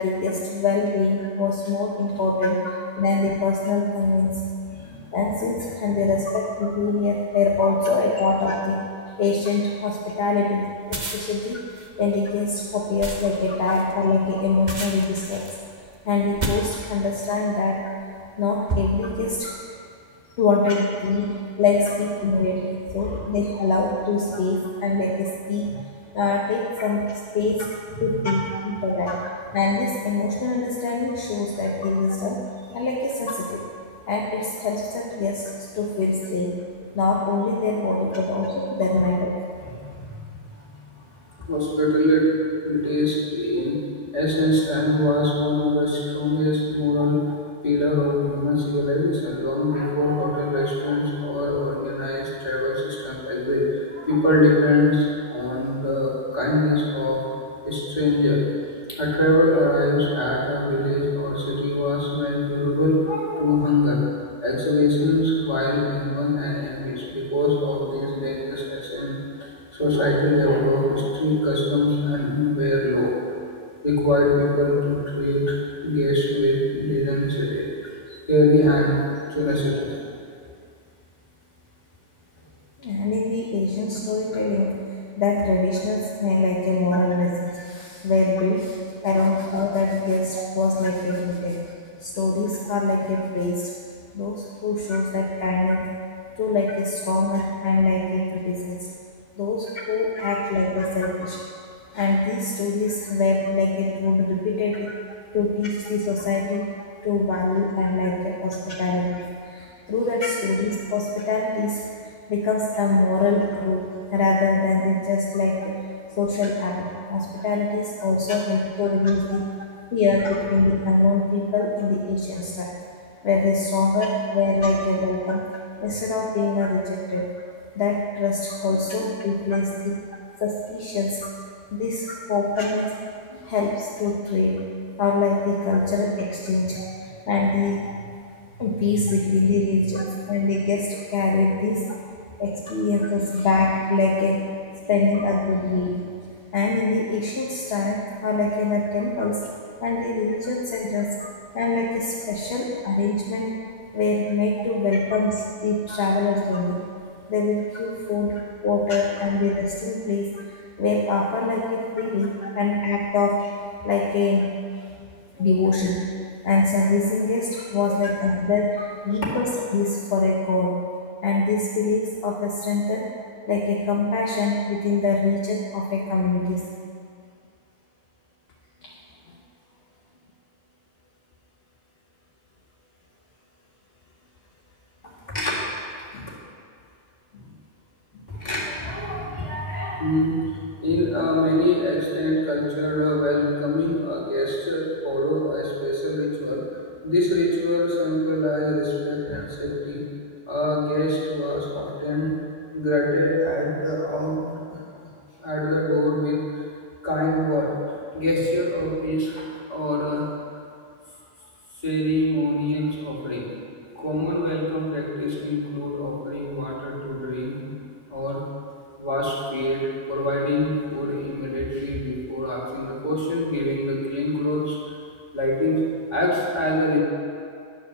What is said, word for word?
Its well-being was more important than the personal convenience. And since and the respect behavior were also a part of the patient hospitality, especially when the guest appears like a bad or like a emotionally distressed. And the host understand that not every guest wanted to be like speak immediately. So they allow to space and let the speak uh, take some space to think for that. And this emotional understanding shows that the wisdom are like a sensitive and it helps the guests to feel safe, not only their body but also their mind. Hospitality in essence and was one of the strongest moral pillars of human civilization. Long before hotel restaurants or organized travel system exist, people depend on the kindness of strangers. A traveler arrives at a village or city was vulnerable to hunger, exhibitions, wild animals, and enemies. Because of these dangerous and society developed strict customs and where law required people to treat guests with dignity, care, and curiosity. And in the Asian storytelling, that traditions made like a moral lessons were built around how that guest was like a treated. Stories are like a praised, those who shows that kindness to like a stronger and like a criticize, those who act like a selfish. And these stories were like a told repeatedly to teach the society to value and like a hospitality. Through that stories, hospitalities becomes a moral rule rather than just like social habit. Hospitalities also help to reduce the fear between the unknown people in the Asian style, where the stronger were like a welcome instead of being a rejected. That trust also replaces the suspicions. This openness helps to trade or like the cultural exchange and the peace between the regions and the guests carried these experiences back like a spending a good meal. And in the ancient style or like in the temples and the religious centers and like a special arrangement were made to welcome the travelers only. They will give food, water and the resting place were offered like a freely an act of like a devotion, and servicing guest was like another equal service for a god, and this beliefs of a strength like a compassion within the region of a communities. Mm, In uh, many extant culture, uh, welcoming a guest follow a special ritual. This ritual symbolizes respect and safety. A guest was often greeted at the out, at the door with kind word, gesture of peace, or uh, ceremonial offering. Common welcome practice include offering water to drink or wash feet, providing food immediately before asking the question, giving the clean clothes, lighting acts as a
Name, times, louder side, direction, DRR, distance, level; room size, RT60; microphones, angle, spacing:
voice 1, 0.0-2.7 3.0-4.4 5.1-8.9 9.2-11.6 12.0-15.5 16.0-17.8 18.4-19.5 20.4-25.7 26.1-27.7 28.0-29.2 29.5-32.4 32.7-33.7 34.1-36.6 36.9-39.3 82.8-88.8 89.0-91.7 92.0-93.7 94.1-95.8 96.4-98.9 99.4-101.4 101.9-104.9 105.3-106.7 107.0-111.8 112.3-115.8 116.2-119.5 119.9-122.7 123.2-125.5 125.8-127.3 127.7-130.0 130.4-131.2 131.7-132.9 133.4-134.6 135.0-137.9 138.6-141.8 142.4-144.5 144.9-146.0 146.5-149.4 149.8-151.2 151.5-153.5 153.9-156.8 157.3-163.5 163.8-164.9 165.4-166.1 166.4-170.9 171.2-173.1 173.5-176.7 186.1-186.3 187.3-187.4 199.3-199.4 213.8-213.9, left 3 dB, 60° left, -2 dB, 1.0 m, -23 dB
voice 2, 4.7-5.0 5.8-5.9 23.0-23.2 25.6-25.8 27.9-28.6 39.6-41.0 41.4-42.3 42.6-43.8 44.1-47.4 47.6-57.2 57.6-58.4 58.9-64.0 64.4-73.1 73.8-79.0 79.3-80.1 89.2-89.3 100.2-100.3 100.8-100.9 110.2-110.3 132.6-132.7 144.8-144.9 152.4-152.5 155.9-156.0 162.4-162.5 165.4-165.5 167.8-168.0 185.0-185.5 188.3-190.4 190.8-196.6 197.0-200.0 200.5-202.3 202.7-204.8 205.4-206.4 207.0-207.7 208.1-210.3 211.8-213.5 214.0-217.7 218.1-218.4 219.0-224.8 225.3-225.8 226.1-227.0, left 1 dB, 35° left, -7 dB, 2.2 m, -23 dB
sound 1, 10.8-17.5 18.1-18.3 18.7-19.4, right 2 dB, 40° right, 1.1 m, -31 dB
10.0 x 4.7 x 6.6 m, 2.4 s
omnidirectional pair, 1.2 m